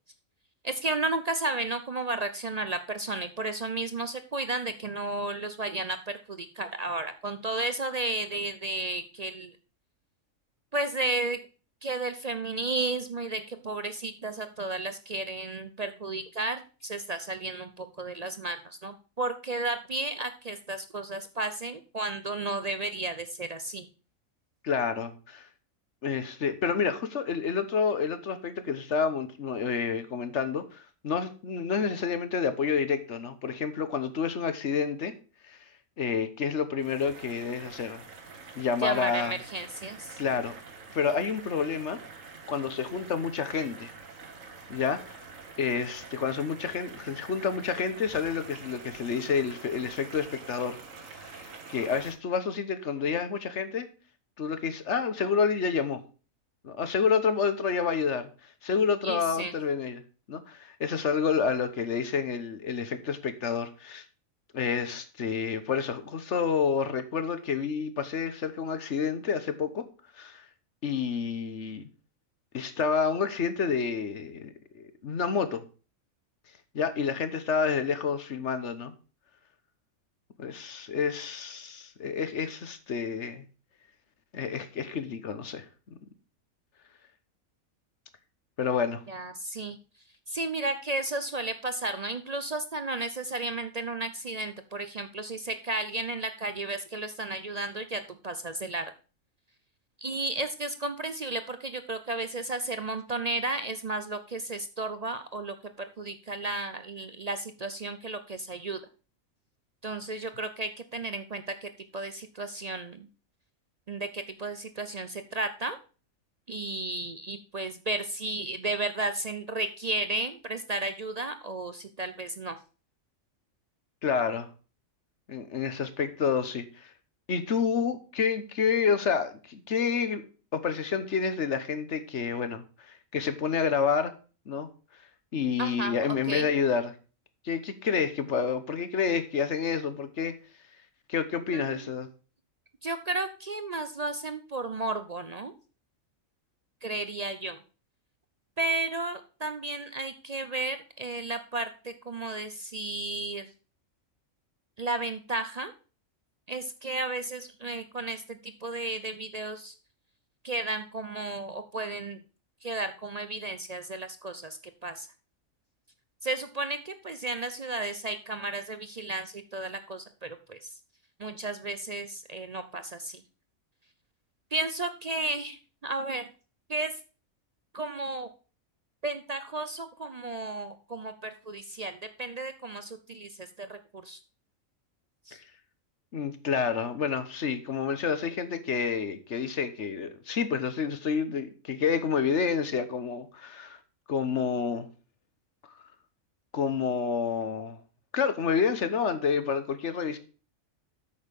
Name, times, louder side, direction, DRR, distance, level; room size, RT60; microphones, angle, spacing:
voice 1, 0.6-9.5 10.7-11.4 11.8-23.9 38.8-40.2 59.0-59.5 89.1-89.8 90.3-98.9 100.0-108.8 109.8-113.1 113.9-115.8 116.5-122.6 135.6-136.5 141.5-141.8 142.8-145.5 146.8-147.6 148.6-153.5 154.8-155.7 156.5-159.7 160.4-162.2 162.6-165.1 166.2-170.7 171.2-173.2 174.5-176.3 176.7-177.0 177.7-178.3 179.0-184.2 185.3-185.4, right 2 dB, 45° right, 10 dB, 0.5 m, -33 dB
voice 2, 24.6-25.5 26.0-35.1 35.5-35.6 36.0-38.0 38.6-39.3 40.2-40.5 40.9-42.0 42.5-43.9 44.7-45.1 45.6-50.8 51.2-53.9 54.4-56.0 56.6-58.3 58.6-60.0 60.3-64.0 64.5-69.9 70.2-70.4 70.8-71.8 72.5-75.6 76.7-78.9 80.4-83.4 84.3-85.6 88.6-89.0 124.0-124.5 125.3-126.9 127.3-130.2 130.5-134.1 134.5-134.7 135.3-136.9 137.4-140.3 141.1-142.1 186.1-193.8 194.1-194.9 196.5-197.8 198.1-200.2, left 6 dB, 60° left, 11 dB, 1.3 m, -29 dB
sound 1, 36.8-52.1, right 4 dB, 70° right, 1.9 m, -46 dB
8.5 x 6.5 x 5.2 m, 0.36 s
omnidirectional pair, 1.4 m